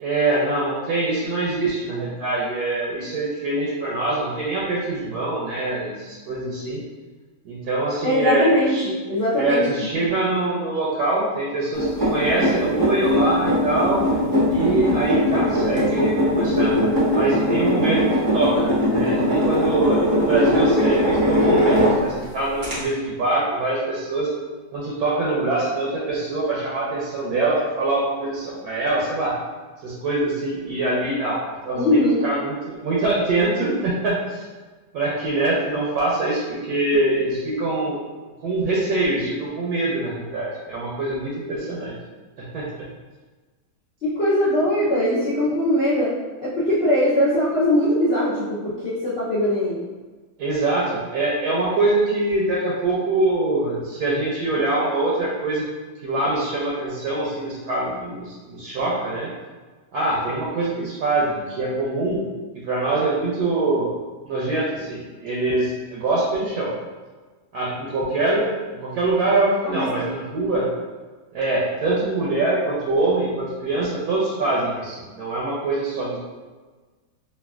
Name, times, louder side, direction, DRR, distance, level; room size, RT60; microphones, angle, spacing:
voice 1, 0.0-6.8 7.5-8.9 9.4-14.0 14.5-16.8 17.1-18.0 18.3-24.3 24.7-29.3 29.8-34.4 34.9-38.0 38.4-41.9 42.5-42.7 50.4-55.7 56.0-59.3 59.9-62.2 62.7-64.0 64.3-66.7 67.5-70.7 71.3-76.2, right 2 dB, 70° right, -5 dB, 1.1 m, -24 dB
voice 2, 8.0-10.0 31.7-32.3 44.0-46.1 46.4-49.8 69.6-69.9, left 1 dB, 70° left, -9 dB, 0.6 m, -21 dB
sound 1, 11.7-22.2 22.6-22.7, left 1 dB, 30° right, 0.3 m, -20 dB
3.2 x 2.4 x 2.3 m, 1.3 s
omnidirectional pair, 1.8 m